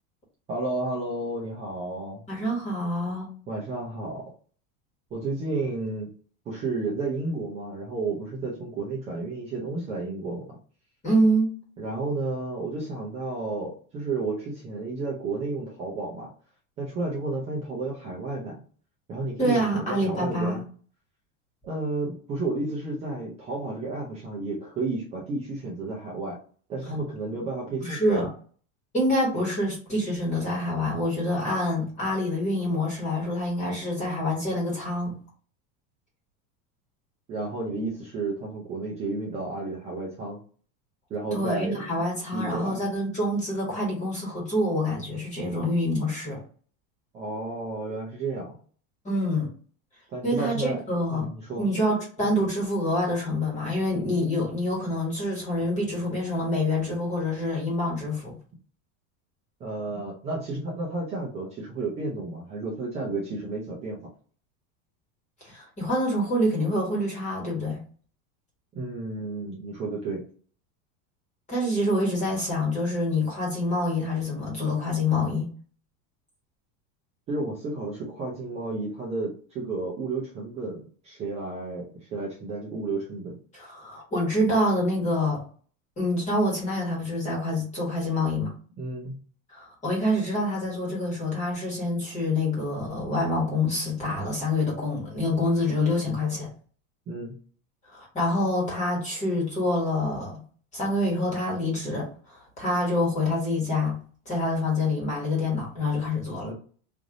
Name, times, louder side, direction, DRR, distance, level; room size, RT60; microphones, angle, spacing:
voice 1, 0.5-2.2 3.5-4.2 5.1-6.1 6.5-10.4 11.8-16.3 16.8-18.6 19.1-20.6 21.6-26.4 26.7-28.0 37.3-40.4 41.1-41.9 42.3-42.8 47.1-48.6 50.1-50.8 51.1-51.7 59.6-64.0 68.7-70.2 77.3-83.4 88.8-89.2 97.1-97.3 106.4-106.5, right 3 dB, 15° right, -3 dB, 0.4 m, -32 dB
voice 2, 2.3-3.3 11.0-11.5 19.4-20.6 27.8-28.3 28.9-35.1 41.3-46.4 49.0-49.5 50.2-51.2 51.6-58.3 65.4-67.8 71.5-75.5 83.5-85.4 86.0-88.5 89.5-96.5 97.9-100.3 100.7-104.0 104.2-106.5, left 1 dB, 15° left, -3 dB, 1.3 m, -26 dB
3.2 x 2.6 x 3.7 m, 0.43 s
supercardioid pair, 165°, 42 cm